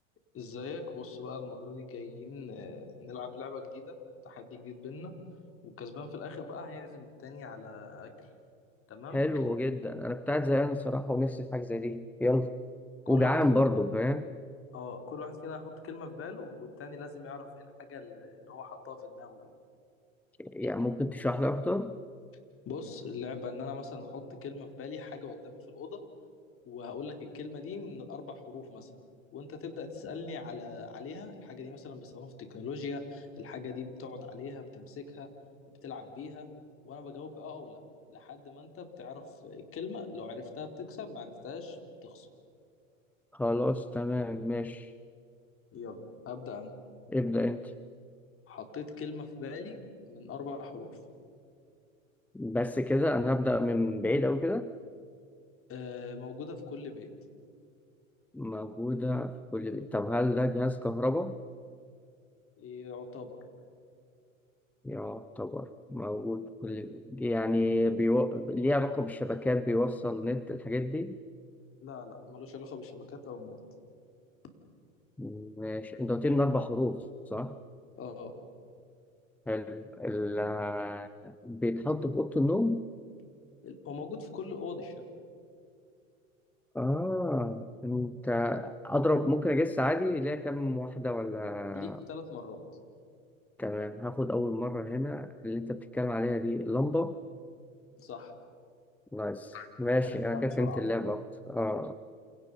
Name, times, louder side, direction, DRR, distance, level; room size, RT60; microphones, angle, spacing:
voice 1, 0.3-4.0 4.2-5.1 5.6-8.1 8.9-9.2 13.0-13.7 14.7-19.5 22.6-26.0 26.6-28.9 29.3-35.3 35.8-36.5 36.8-37.8 38.1-42.3 45.7-46.0 46.3-46.7 48.5-49.8 50.0-50.9 55.7-57.1 62.6-63.4 71.8-73.6 78.0-78.3 83.6-85.0 91.7-92.6 97.9-98.3 99.5-99.7 100.0-100.8, left 4 dB, 35° left, 5 dB, 4.4 m, -41 dB
voice 2, 9.1-12.6 13.1-14.3 20.4-22.0 43.3-44.9 47.1-47.7 52.3-54.7 58.3-61.4 64.8-71.2 75.2-77.6 79.5-82.9 86.7-92.0 93.6-97.2 99.1-101.9, left 1 dB, 5° left, 13 dB, 0.6 m, -30 dB
29.5 x 28.5 x 5.6 m, 2.4 s
hypercardioid pair, 105°, 40 cm